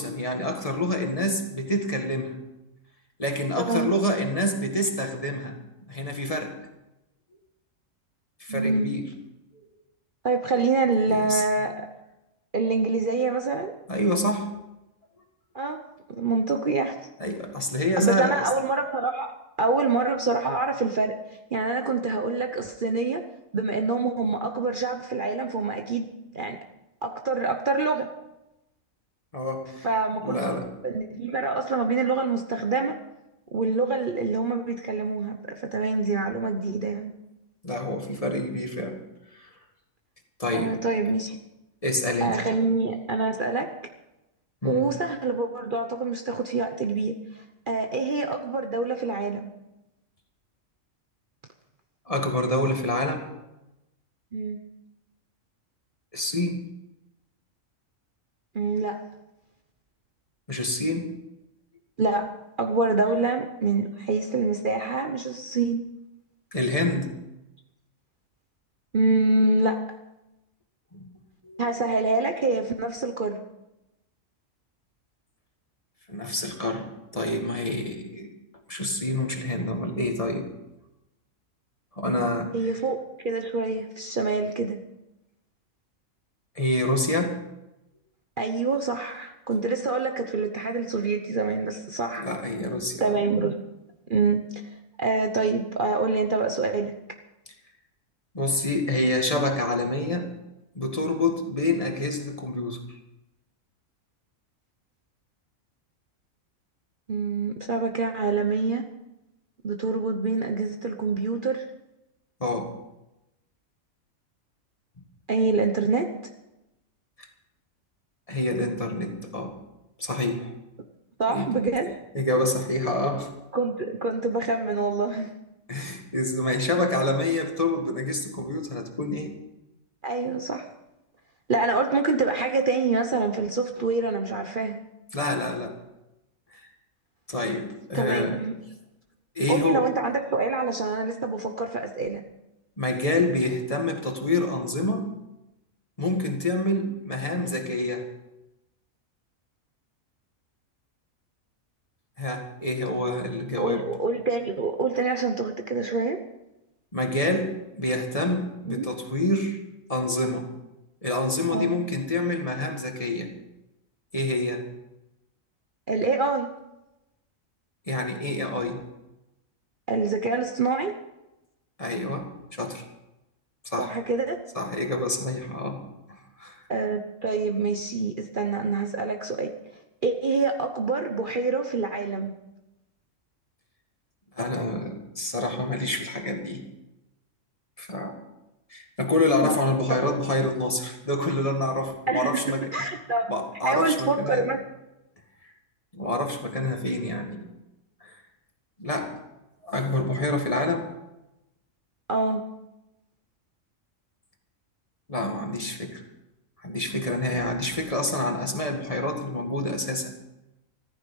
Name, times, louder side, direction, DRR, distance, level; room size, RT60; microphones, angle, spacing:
voice 1, 0.0-2.4 3.2-6.5 8.4-9.1 11.1-11.4 13.9-14.5 17.2-18.5 29.3-29.9 30.2-30.7 37.6-39.0 39.3-39.5 40.4-40.7 41.8-42.4 44.6-44.9 52.1-53.3 56.1-56.6 60.5-61.1 66.5-67.1 70.9-71.1 71.4-71.6 76.1-78.3 78.7-80.5 82.0-82.5 86.6-87.3 92.2-93.2 98.3-100.3 100.7-103.0 112.4-112.7 117.2-117.3 118.3-119.5 120.0-120.5 121.3-121.5 122.1-123.3 125.7-129.3 135.1-135.8 137.3-138.4 139.4-139.9 142.8-145.1 146.0-148.1 152.2-153.9 156.9-159.6 159.9-160.5 161.0-163.3 164.1-164.6 167.9-168.8 171.8-172.8 173.7-173.9 174.5-175.8 176.1-176.6 184.4-186.6 187.8-188.1 188.7-192.9 193.3-194.5 195.9-197.4 198.0-198.2 198.8-199.1 199.6-200.9 205.1-206.0 206.6-210.1, left 1 dB, 25° left, 3 dB, 2.0 m, -27 dB
voice 2, 3.6-3.9 8.5-8.9 10.2-11.7 12.5-13.7 15.5-15.8 16.1-17.0 18.0-21.2 21.5-23.2 23.5-26.1 26.3-26.6 27.0-28.1 29.8-30.5 30.8-32.9 33.5-35.4 35.7-37.1 40.5-41.4 42.2-43.8 44.6-49.5 54.3-54.6 58.5-59.1 62.0-65.9 68.9-69.8 71.6-73.4 82.5-84.8 88.4-92.3 93.0-93.6 94.1-94.6 95.0-96.9 107.1-108.8 109.6-111.7 115.3-116.1 121.2-121.9 123.5-125.3 130.0-130.7 131.5-134.8 137.9-138.5 139.5-142.2 153.6-156.2 158.7-158.9 161.5-161.7 165.9-166.5 169.9-170.9 173.8-174.4 176.7-179.5 180.0-182.3 189.4-189.6 189.9-190.0 192.1-192.4 192.7-193.3 193.6-194.6 202.1-202.4, right 3 dB, 40° right, 4 dB, 1.0 m, -26 dB
14.5 x 14.5 x 5.4 m, 0.92 s
omnidirectional pair, 1.4 m